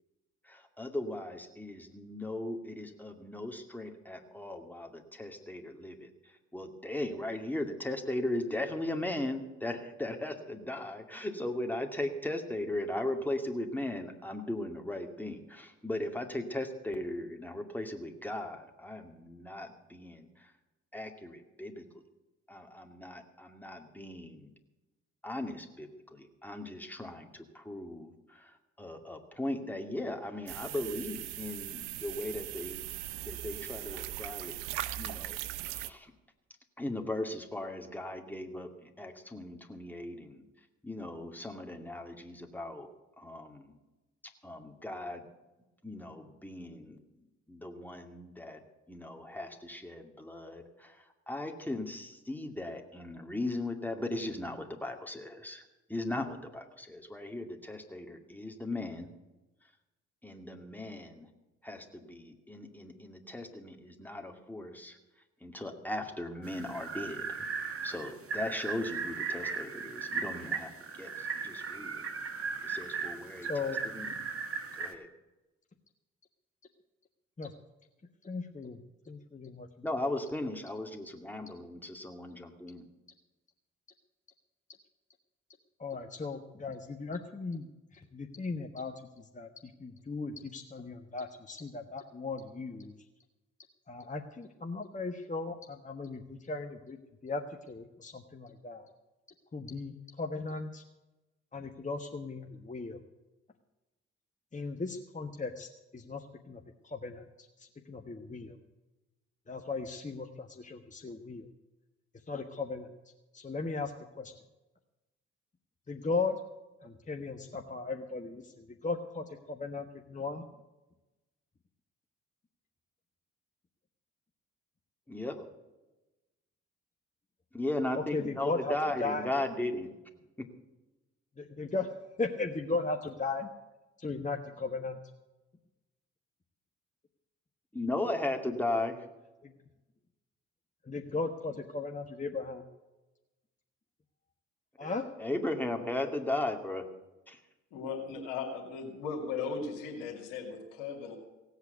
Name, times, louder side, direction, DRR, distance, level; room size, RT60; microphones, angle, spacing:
voice 1, 0.4-20.5 20.9-22.0 22.5-24.5 25.2-32.9 33.2-34.6 35.0-36.1 36.8-40.4 40.8-42.9 43.2-43.8 44.2-45.3 45.8-48.6 48.9-55.6 55.9-59.1 60.2-61.3 61.6-65.0 65.4-67.5 67.8-70.7 71.0-72.1 72.6-74.1 74.7-75.1 79.8-82.9 125.1-125.5 127.5-129.9 130.4-130.5 137.7-139.1 144.8-144.9 145.2-146.9 147.3-147.4, left 1 dB, 5° left, 4 dB, 2.4 m, -37 dB
sound 1, 30.5-35.9, right 14 dB, 75° right, 0.6 m, -39 dB
sound 2, 66.4-74.9, right 5 dB, 40° right, 1.7 m, -37 dB
voice 2, 73.4-73.8 77.4-77.5 78.2-79.7 85.8-87.7 87.9-92.9 93.9-97.0 97.2-97.4 97.7-98.9 99.5-100.8 101.5-103.0 104.5-108.6 109.5-111.5 112.3-112.9 113.3-114.3 115.9-116.4 116.8-120.4 127.9-128.7 129.0-129.3 131.4-131.9 132.2-133.5 134.0-135.0 139.4-139.5 140.9-142.6 144.8-145.0, left 3 dB, 20° left, 4 dB, 1.3 m, -37 dB
voice 3, 147.7-151.2, left 5 dB, 75° left, 3 dB, 2.4 m, -37 dB
17.0 x 8.3 x 8.0 m, 1.0 s
figure-of-eight pair, 40°, 35 cm